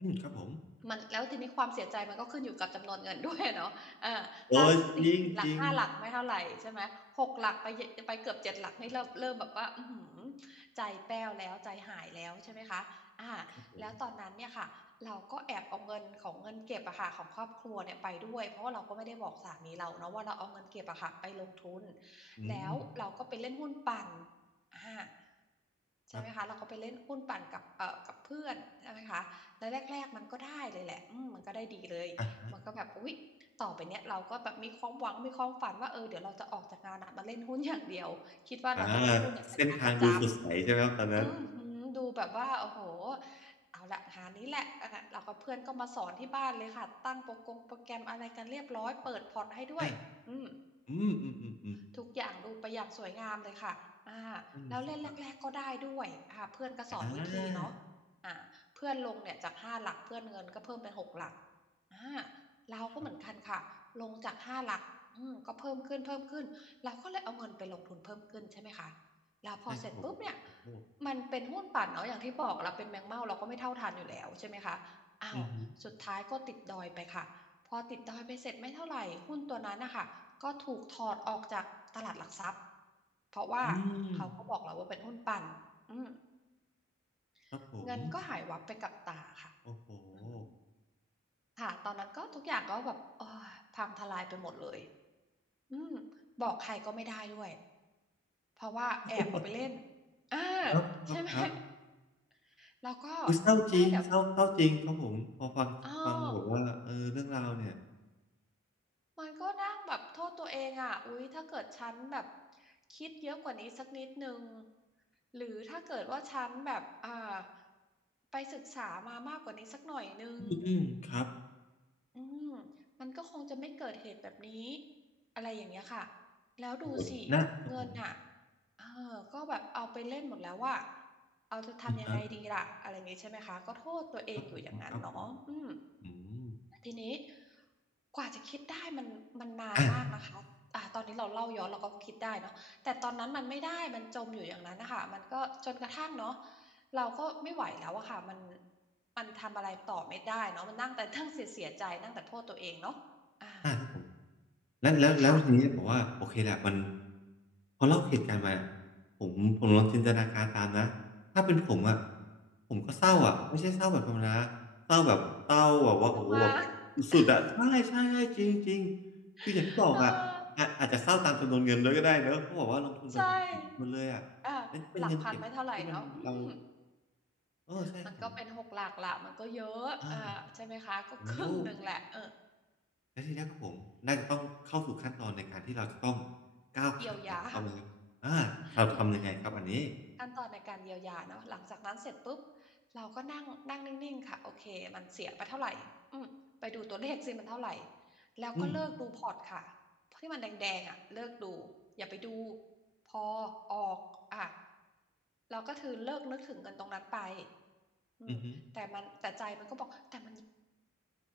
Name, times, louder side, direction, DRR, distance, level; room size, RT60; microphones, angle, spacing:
voice 1, 0.0-0.6 4.5-5.7 22.4-22.8 26.1-26.2 32.2-32.3 38.8-39.2 39.6-41.3 49.8-49.9 50.9-51.8 54.5-54.7 57.0-57.7 69.7-69.8 75.3-75.6 83.7-84.3 87.7-88.1 89.9-90.4 99.2-99.3 100.7-100.8 101.3-101.5 103.3-105.7 106.0-107.7 120.4-121.3 126.9-127.4 127.8-127.9 132.1-132.2 134.9-135.0 136.0-136.5 139.7-139.9 153.6-154.0 154.8-156.9 157.8-158.6 159.2-160.9 161.3-162.0 162.7-164.5 164.9-165.2 165.5-166.5 167.1-168.9 169.5-170.1 170.6-173.2 173.8-174.2 174.9-175.2 175.9-176.5 177.7-178.1 180.0-180.2 181.2-181.6 183.2-186.2 186.7-187.1 187.5-187.8 188.2-189.9 198.6-198.7 208.3-208.6, left 3 dB, 35° left, 7 dB, 0.6 m, -30 dB
voice 2, 0.8-4.7 5.0-24.2 24.7-25.1 26.1-28.0 28.2-33.1 33.6-40.3 41.2-49.9 50.3-50.5 51.9-53.8 54.1-54.4 54.7-57.7 58.2-61.3 61.9-62.3 62.7-63.6 63.9-64.8 65.1-68.9 69.4-70.6 71.0-75.5 75.8-76.4 76.6-77.3 77.7-80.1 80.4-81.6 81.9-82.5 83.3-83.8 84.1-85.5 85.9-86.2 87.5-87.6 87.8-89.5 90.1-90.3 91.6-94.9 95.7-96.0 96.4-97.6 98.6-99.8 100.3-100.8 101.1-101.5 102.6-103.3 103.7-104.0 105.8-106.4 109.2-112.3 112.6-114.7 115.3-117.5 118.3-120.6 122.1-122.7 123.0-124.8 125.4-126.1 126.6-127.3 127.7-128.2 128.8-130.8 131.5-135.8 136.8-137.4 138.1-140.4 140.7-148.6 149.2-153.0 153.4-153.7 155.2-155.4 160.4-160.5 163.1-163.2 166.1-166.7 167.1-167.3 169.4-170.4 173.1-173.8 174.4-174.7 175.0-176.6 177.8-182.3 187.0-187.7 188.6-189.0 189.4-189.6 190.2-196.3 196.6-197.8 198.2-199.7 200.1-201.7 202.0-202.6 203.1-204.0 204.3-204.5 205.5-207.5 208.2-208.4 208.7-210.4, equal, ahead, 4 dB, 0.7 m, -42 dB
13.5 x 4.6 x 4.7 m, 1.1 s
head